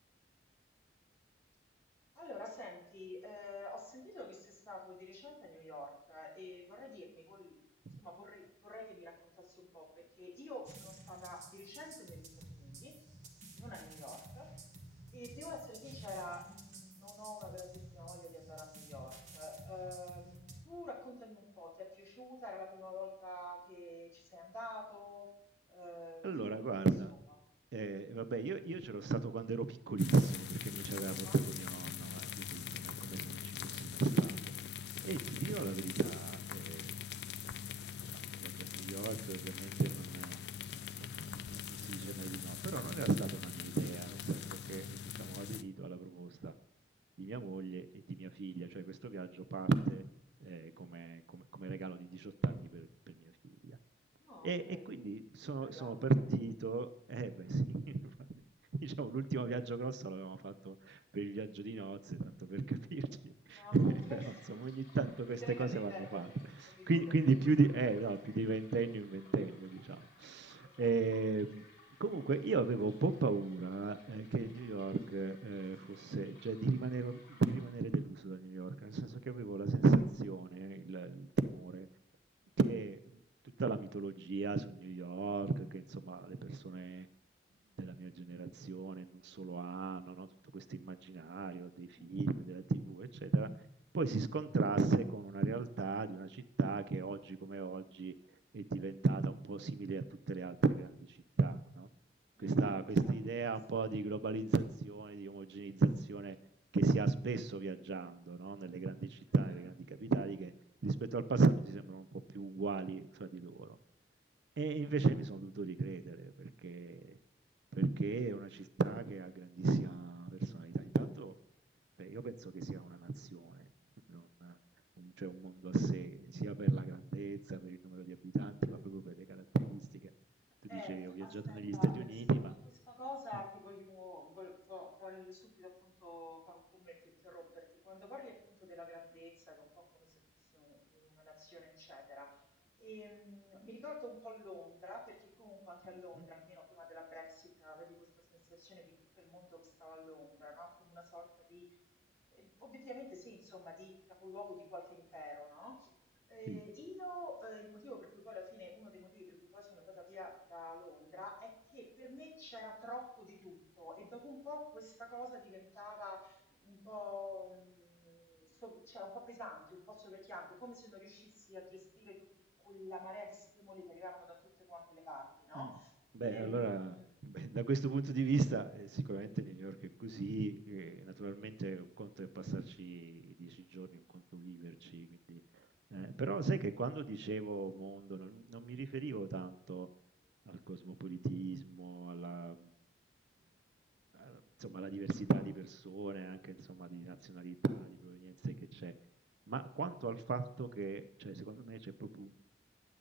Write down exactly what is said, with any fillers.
Allora, senti, eh, ho sentito che sei stato di recente a New York eh, e vorrei dirmi, poi, insomma, vorrei, vorrei che mi raccontassi un po', perché io sono stata di recente negli Stati Uniti, non a New York, e devo essere sincera, mh, non ho una grandissima voglia di andare a New York. Ehm, tu raccontami un po', ti è piaciuta? Era la prima volta che ci sei andato? Eh, dimmi Allora, un po', guarda, insomma. eh, vabbè, io, io c'ero stato quando ero piccolissimo perché mi ci aveva Ah, portato mio nonno, ma io poi non è come se non ci fossi mai stato. E ti dirò la verità, eh, vabbè, New York ovviamente non, non- non si dice mai di no, però non era stata una mia idea, nel senso che diciamo, ho aderito alla proposta di mia moglie e di mia figlia, cioè questo viaggio parte eh, come, come- come regalo di diciotto anni per, per mia figlia. ah, E, e ok, quindi sono, sono elegante. partito, eh beh sì, infatti, diciamo l'ultimo viaggio grosso l'avevamo fatto per il viaggio di nozze, tanto per capirci, Ah, ok. però insomma ogni tanto queste cose vanno Tecnicamente, fatte, ogni quindi, tanto quindi più sì. di, eh, no, più di ventennio in ventennio diciamo. E, comunque io avevo un po' paura eh, che New York eh, fosse, cioè di rimanere, di rimanere deluso da New York, nel senso che avevo la sensazione, il, il timore che tutta la mitologia su New York, che insomma le persone della mia generazione non solo hanno, no? Tutto questo immaginario dei film, della T V, eccetera, poi si scontrasse con una realtà di una città che oggi come oggi è diventata un po' simile a tutte le altre grandi città, no? Questa, Mhm, questa idea un po' di globalizzazione, di omogeneizzazione che si ha spesso viaggiando, no? Nelle grandi città, nelle grandi capitali, che rispetto al passato ti sembrano un po' più uguali fra di loro. E invece mi sono dovuto ricredere perché, perché è una città che ha grandissima personalità. Intanto, beh, io penso che sia una nazione, non un, cioè un mondo a sé, sia per la grandezza, per il numero di abitanti, ma proprio per le caratteristiche. Tu dicevi, ho Eh, viaggiato negli Stati aspetta, Uniti, ma... su questa eh, cosa ti voglio, voglio- vo- voglio subito appunto fare un commento, interromperti. Quando parli appunto della grandezza, che è un po' come se fosse un- una nazione, eccetera, ehm, mi ricordo un po' Londra, perché comunque anche a mhm, Londra, almeno prima della Brexit, avevi questa sensazione di tutto il mondo che stava a Londra, no? Come una sorta di, eh, obiettivamente sì, insomma, di capoluogo di qualche impero, no? sì. Eh, io, eh, il motivo per cui poi alla fine, uno dei motivi per cui poi sono andata via da Londra è che per me c'era troppo di tutto e dopo un po' questa cosa diventava un po', mm, so- cioè un po' pesante, un po' soverchiante, come se non riuscissi a gestire tut- quella marea di stimoli che arrivavano da tutte quante le parti, no? Mm. Beh, allora, Ehm, beh, da questo punto di vista, eh, sicuramente New York è così, eh, naturalmente un conto è passarci dieci giorni, un conto viverci, quindi, eh, però sai che quando dicevo mondo non, non mi riferivo tanto al cosmopolitismo, alla, a- insomma, alla diversità di persone, anche insomma, di nazionalità, di provenienze che c'è, ma quanto al fatto che, cioè, secondo me c'è proprio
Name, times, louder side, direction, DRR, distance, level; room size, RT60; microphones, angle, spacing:
voice 1, 2.1-7.6 8.0-12.3 12.5-12.9 13.5-14.5 15.1-25.3 25.7-26.9 31.0-31.4 54.2-54.9 55.5-56.0 63.5-64.2 65.4-66.4 66.7-67.2 70.6-70.9 91.9-92.1 102.3-102.8 114.8-115.2 130.7-131.9 132.9-140.1 140.5-142.3 142.8-151.7 152.3-153.9 154.2-155.9 156.3-172.1 172.6-174.4 174.7-175.9 176.2-177.1, left 1 dB, 15° left, -5 dB, 2.7 m, -49 dB
sound 1, 10.7-20.6, right 2 dB, 40° right, 1.3 m, -53 dB
voice 2, 26.2-27.1 27.7-34.5 35.0-36.9 38.0-40.4 41.1-46.5 47.2-50.0 50.4-53.3 53.6-53.8 54.4-58.4 58.8-66.3 66.6-71.7 72.0-81.9 82.6-83.0 83.6-87.1 87.8-90.3 90.5-93.5 93.9-98.1 98.5-101.9 102.4-106.4 106.7-110.5 110.8-113.8 114.6-117.2 117.7-121.3 122.0-123.7 124.1-124.6 125.0-130.1 130.6-132.5 156.5-156.6 176.1-177.0 177.2-185.7 185.9-189.9 190.5-192.7 194.1-198.9 199.5-202.3, right 3 dB, 80° right, 13 dB, 0.4 m, -36 dB
sound 2, 30.0-45.6, left 8 dB, 75° left, 0.4 m, -43 dB
sound 3, 63.7-78.1, left 2 dB, 45° left, 2.5 m, -62 dB
9.7 x 7.8 x 3.7 m, 0.79 s
head